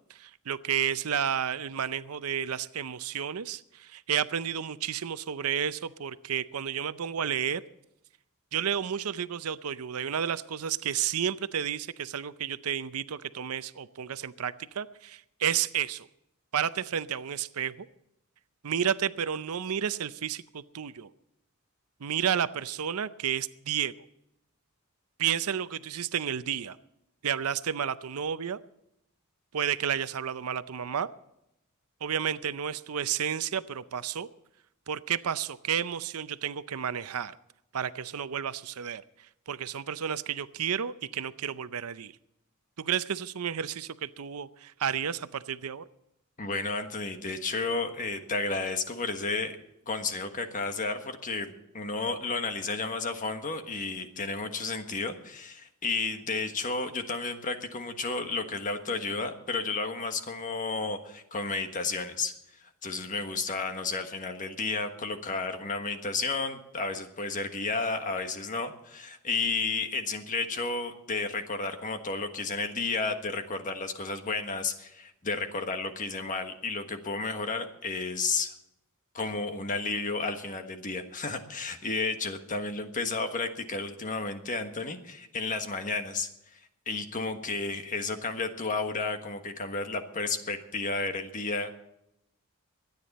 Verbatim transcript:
lo que es la, el manejo de las emociones. He aprendido muchísimo sobre eso porque cuando yo me pongo a leer, yo leo muchos libros de autoayuda y una de las cosas que siempre te dice, que es algo que yo te invito a que tomes o pongas en práctica, es eso. Párate frente a un espejo, mírate, pero no mires el físico tuyo. Mira a la persona que es Diego. Piensa en lo que tú hiciste en el día. Le hablaste mal a tu novia, puede que le hayas hablado mal a tu mamá. Obviamente no es tu esencia, pero pasó. ¿Por qué pasó? ¿Qué emoción yo tengo que manejar para que eso no vuelva a suceder? Porque son personas que yo quiero y que no quiero volver a herir. ¿Tú crees que eso es un ejercicio que tú harías a partir de ahora? Bueno, Anthony, de hecho, eh, te agradezco por ese consejo que acabas de dar porque uno lo analiza ya más a fondo y tiene mucho sentido. Y de hecho, yo también practico mucho lo que es la autoayuda, pero yo lo hago más como con meditaciones. Entonces me gusta, no sé, al final del día colocar una meditación, a veces puede ser guiada, a veces no. Y el simple hecho de recordar como todo lo que hice en el día, de recordar las cosas buenas, de recordar lo que hice mal y lo que puedo mejorar es como un alivio al final del día. Y de hecho, también lo he empezado a practicar últimamente, Anthony, en las mañanas. Y como que eso cambia tu aura, como que cambia la perspectiva de ver el día.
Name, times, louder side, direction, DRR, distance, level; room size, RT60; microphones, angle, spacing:
voice 1, 0.1-7.6 8.5-16.1 16.5-17.9 18.6-21.1 22.0-23.9 25.2-26.8 27.2-28.6 29.5-31.1 32.0-34.3 34.9-37.4 37.7-39.0 39.5-42.1 42.8-45.8, right 8 dB, 85° right, 15 dB, 0.6 m, -31 dB
voice 2, 46.4-49.6 49.9-62.3 62.6-78.5 79.1-86.3 86.9-91.8, left 3 dB, 35° left, 7 dB, 1.4 m, -32 dB
23.5 x 9.7 x 4.2 m, 0.82 s
head